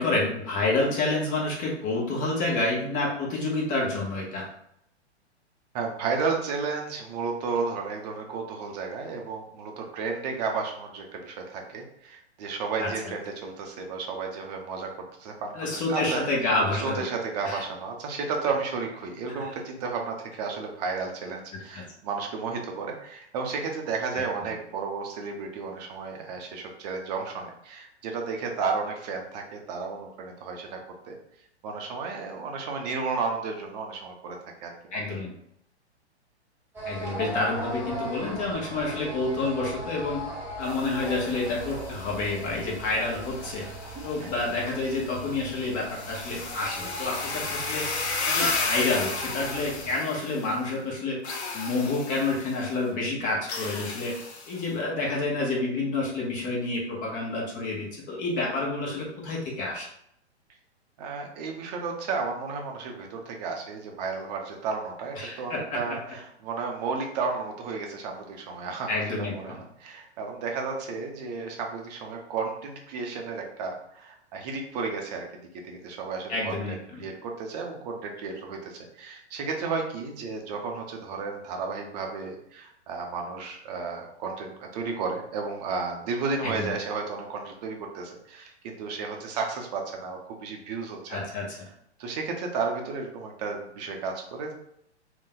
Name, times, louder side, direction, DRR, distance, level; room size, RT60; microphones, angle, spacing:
voice 1, 0.0-4.4 12.8-13.1 15.5-17.0 17.4-17.6 19.3-19.4 21.7-21.8 24.4-24.5 34.9-35.3 36.8-40.2 40.6-43.7 44.0-47.9 48.3-51.2 51.5-54.1 54.5-59.9 65.2-66.0 68.9-69.6 76.3-77.0 86.4-86.7 91.1-91.5, left 2 dB, 25° left, -3 dB, 0.8 m, -29 dB
voice 2, 5.7-14.9 15.2-16.2 16.7-30.8 31.1-31.2 31.6-35.0 44.2-44.3 61.0-76.6 77.0-91.2 92.0-94.5, right 4 dB, 40° right, 2 dB, 0.6 m, -33 dB
sound 1, 36.7-49.9, right 2 dB, 5° right, 0.8 m, -39 dB
sound 2, 40.6-50.6 51.2-52.7 53.5-54.7, left 3 dB, 70° left, 0.8 m, -34 dB
2.6 x 2.2 x 3.8 m, 0.74 s
hypercardioid pair, 120°, 34 cm